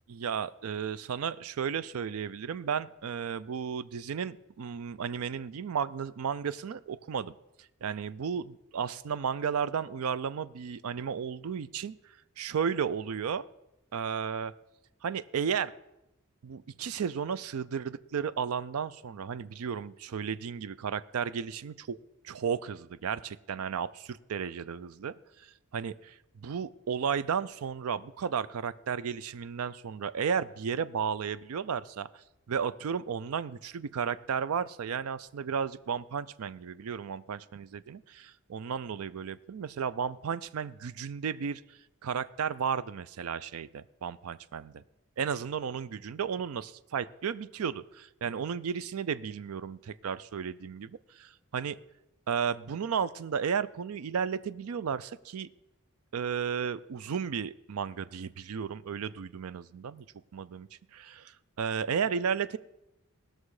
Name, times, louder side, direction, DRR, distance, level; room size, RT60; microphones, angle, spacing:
voice 1, 0.1-7.3 7.8-12.0 12.4-13.5 13.9-14.5 15.0-15.7 16.4-22.0 22.2-41.6 42.0-44.8 45.2-51.8 52.3-55.5 56.1-60.0 60.3-62.6, right 7 dB, 90° right, 16 dB, 0.4 m, -34 dB
18.0 x 6.4 x 4.8 m, 0.90 s
head